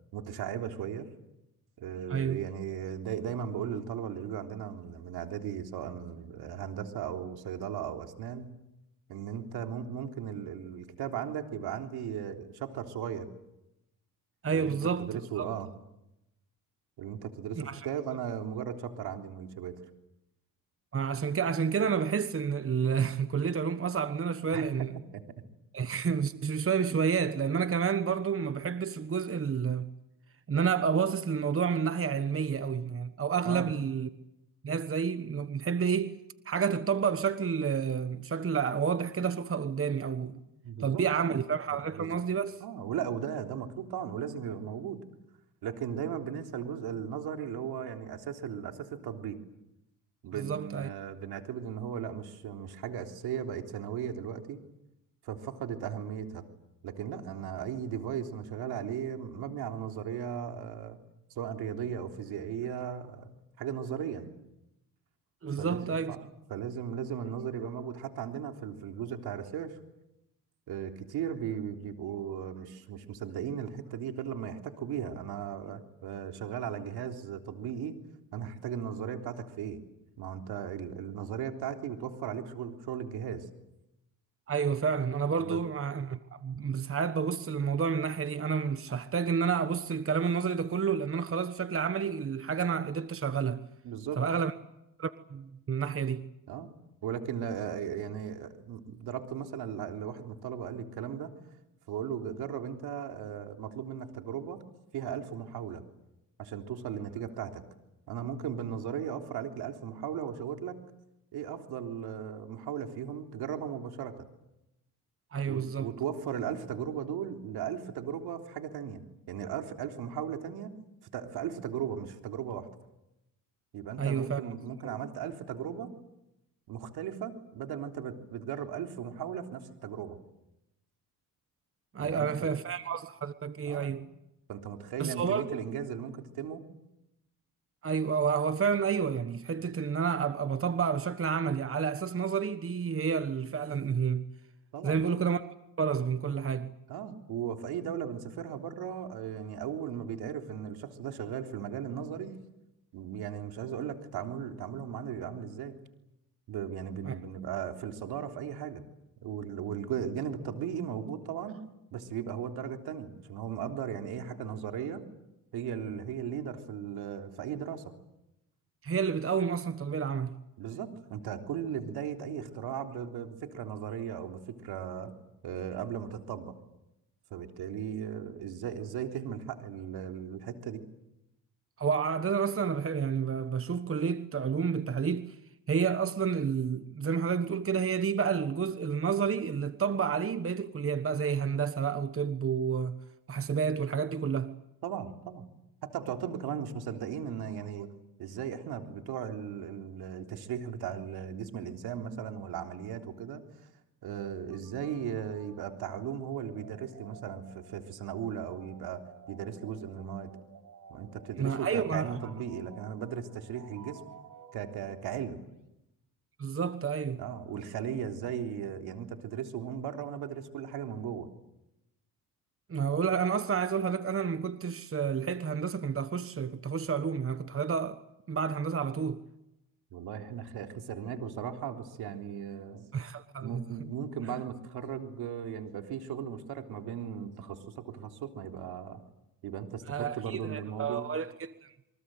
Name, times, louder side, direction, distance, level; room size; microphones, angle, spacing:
voice 1, 0.1-1.1 1.8-8.5 9.1-13.3 14.5-15.7 17.0-19.7 24.5-24.9 25.1-25.2 33.4-33.7 40.3-41.0 41.7-42.1 42.6-45.0 45.6-49.4 50.2-54.6 55.2-56.4 56.8-61.0 61.4-63.3 63.6-64.3 65.6-69.8 70.7-78.0 78.3-79.8 80.2-83.4 85.4-85.6 93.8-94.2 96.5-96.7 97.0-101.3 101.9-104.6 104.9-105.8 106.4-107.6 108.1-110.8 111.3-114.2 115.5-119.0 119.3-120.8 121.1-122.7 123.7-125.9 126.7-130.2 132.0-132.5 133.7-133.9 134.5-136.6 144.7-145.0 146.9-152.4 152.9-155.8 156.5-158.8 159.2-161.6 161.9-165.0 165.5-167.9 170.6-175.1 175.4-176.5 177.3-180.8 194.8-195.4 195.8-197.9 198.2-203.4 204.0-209.0 209.3-210.3 210.9-214.0 214.5-215.4 217.2-221.3 229.9-232.9 233.4-239.0 239.4-241.1, right 9 dB, 75° right, 3.6 m, -37 dB
voice 2, 2.1-2.4 14.4-15.1 15.4-15.5 17.5-17.9 20.9-24.9 25.7-29.9 30.5-34.1 34.6-36.2 36.5-40.3 40.8-42.6 50.3-50.9 65.4-66.1 84.5-93.6 94.2-94.5 95.0-96.3 115.3-115.9 124.0-124.5 124.8-125.0 131.9-134.1 135.0-135.6 137.8-144.3 144.8-145.4 145.8-146.7 157.0-157.2 168.8-170.4 181.8-185.4 185.7-193.0 193.3-194.6 211.4-212.2 216.4-217.2 222.7-228.0 228.3-229.2 232.9-233.6 239.9-241.7, right 6 dB, 35° right, 1.3 m, -30 dB
sound 1, 204.5-215.2, right 7 dB, 55° right, 3.6 m, -54 dB
27.5 x 24.5 x 7.9 m
cardioid pair, 85°, 38 cm